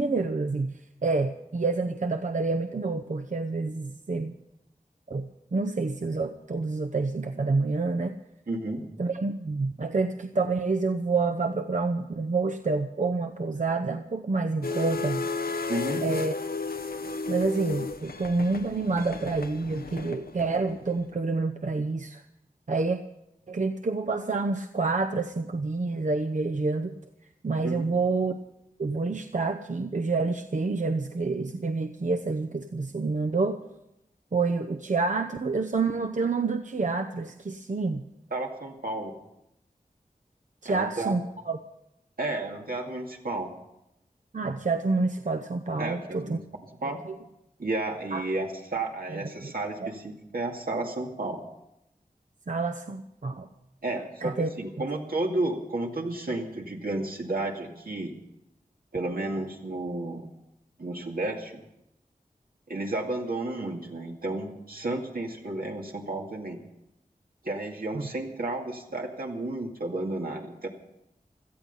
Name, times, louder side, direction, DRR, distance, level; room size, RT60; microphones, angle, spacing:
voice 1, 0.0-4.4 5.1-8.2 9.0-15.3 16.0-16.3 17.3-22.2 22.7-23.0 23.5-27.0 27.4-28.3 28.8-33.6 34.3-38.0 40.6-41.6 44.3-46.4 47.1-47.2 48.1-48.2 49.1-49.5 49.8-49.9 52.5-53.5 54.2-54.5 54.8-54.9 67.9-68.1, right 3 dB, 55° right, 5 dB, 0.8 m, -28 dB
voice 2, 8.5-8.8 15.7-16.0 27.6-27.9 38.3-39.1 40.6-41.1 42.2-43.5 45.8-46.4 46.8-47.0 47.6-51.4 53.8-58.1 58.9-60.3 60.8-61.6 62.7-66.6 67.4-70.7, right 2 dB, 85° right, 0 dB, 2.3 m, -32 dB
sound 1, 14.6-21.0, left 4 dB, 90° left, 0.9 m, -33 dB
17.0 x 13.0 x 5.6 m, 0.85 s
wide cardioid pair, 60°, 15 cm